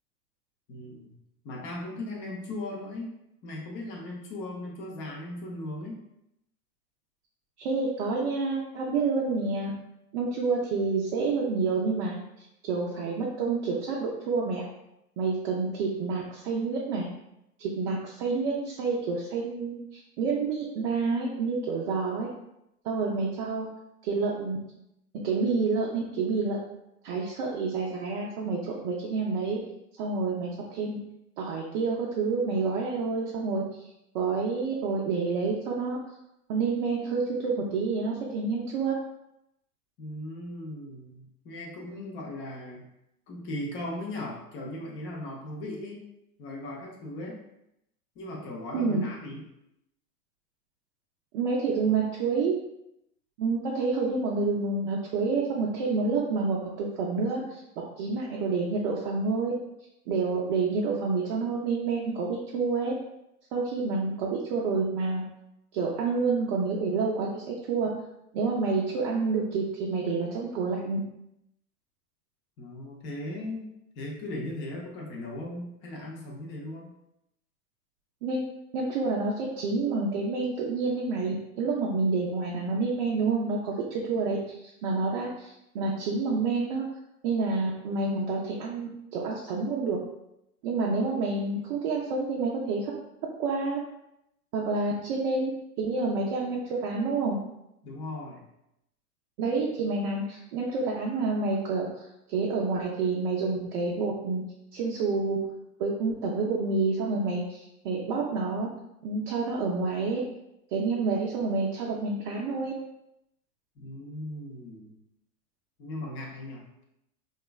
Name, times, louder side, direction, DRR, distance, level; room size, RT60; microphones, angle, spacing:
voice 1, 0.7-1.2 1.4-3.1 3.4-6.0 40.0-42.8 43.3-46.0 46.4-47.4 48.2-49.5 72.6-73.7 74.0-76.9 97.8-98.5 113.8-115.0 115.8-116.8, left 1 dB, 25° left, -2 dB, 0.6 m, -38 dB
voice 2, 7.6-9.7 10.1-14.6 15.2-17.1 17.6-22.3 22.8-23.7 24.0-24.6 25.2-26.6 27.0-29.6 30.0-31.0 31.4-33.6 34.1-36.0 36.5-38.9 48.7-49.0 51.3-52.5 53.4-59.5 60.1-62.9 63.5-65.2 65.7-67.9 68.3-71.0 78.2-78.4 78.7-84.6 84.8-86.8 87.2-90.0 90.6-92.9 93.4-93.8 94.5-95.5 95.8-97.4 99.4-104.4 104.7-105.4 105.8-108.7 109.0-110.2 110.7-112.7, right 4 dB, 45° right, -4 dB, 0.5 m, -28 dB
2.9 x 2.3 x 2.2 m, 0.83 s
hypercardioid pair, 105°, 48 cm